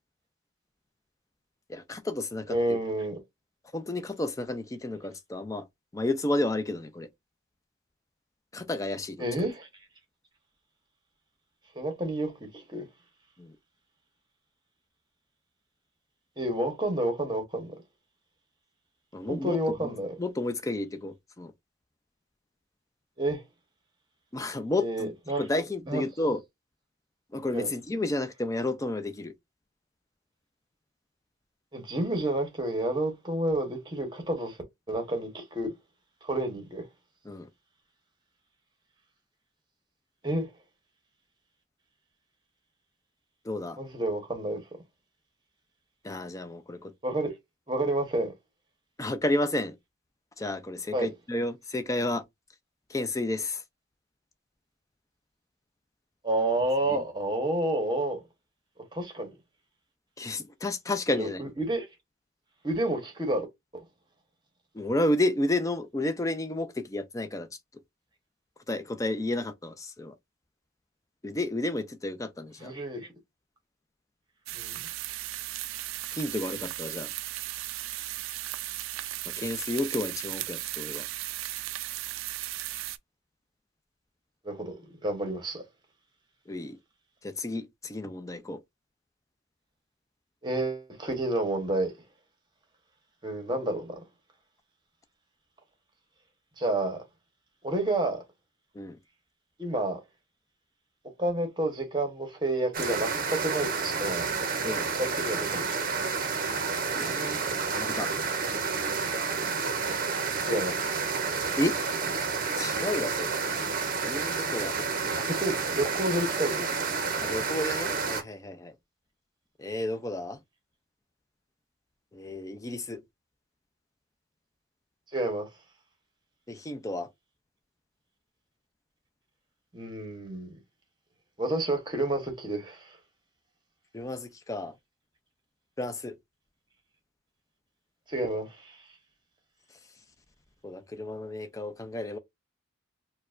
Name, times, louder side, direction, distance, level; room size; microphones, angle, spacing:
voice 1, 1.7-2.8 3.7-5.7 5.9-7.1 8.5-9.5 13.4-13.5 19.1-19.9 20.2-21.5 24.3-25.1 25.4-26.4 27.3-29.3 37.2-37.5 43.4-43.8 46.0-46.9 49.0-49.8 50.4-52.2 52.9-53.6 56.9-57.0 60.2-61.4 64.7-67.5 68.7-70.1 71.2-72.7 76.1-77.1 79.3-81.1 86.5-86.8 87.2-88.6 98.7-99.0 104.6-104.9 106.9-107.4 107.7-108.1 111.6-111.8 112.6-113.3 114.0-114.8 117.2-118.7 119.6-120.4 122.1-123.0 126.5-127.1 133.9-134.8 135.8-136.2 140.6-142.2, left 2 dB, 15° left, 0.4 m, -31 dB
voice 2, 2.5-3.2 9.2-9.7 11.7-12.9 16.4-17.7 19.3-20.1 23.2-23.4 24.8-25.4 25.9-26.0 27.5-27.7 31.7-34.6 34.9-35.7 36.2-36.8 40.2-40.5 43.8-44.6 47.0-47.3 47.7-48.3 50.9-51.1 56.2-58.2 58.9-59.3 61.1-61.9 62.6-63.5 63.7-63.8 72.6-73.1 74.5-74.8 84.4-85.6 90.4-91.9 93.2-93.9 96.6-97.0 97.6-98.2 99.6-100.0 101.2-104.3 105.0-105.9 110.4-111.0 115.2-116.7 125.1-125.5 129.7-130.5 131.4-133.0 138.1-138.8, right 1 dB, 20° right, 0.9 m, -30 dB
sound 1, 74.5-83.0, right 15 dB, 85° right, 0.3 m, -36 dB
sound 2, 102.7-118.2, right 5 dB, 45° right, 0.6 m, -30 dB
4.5 x 2.2 x 2.4 m
head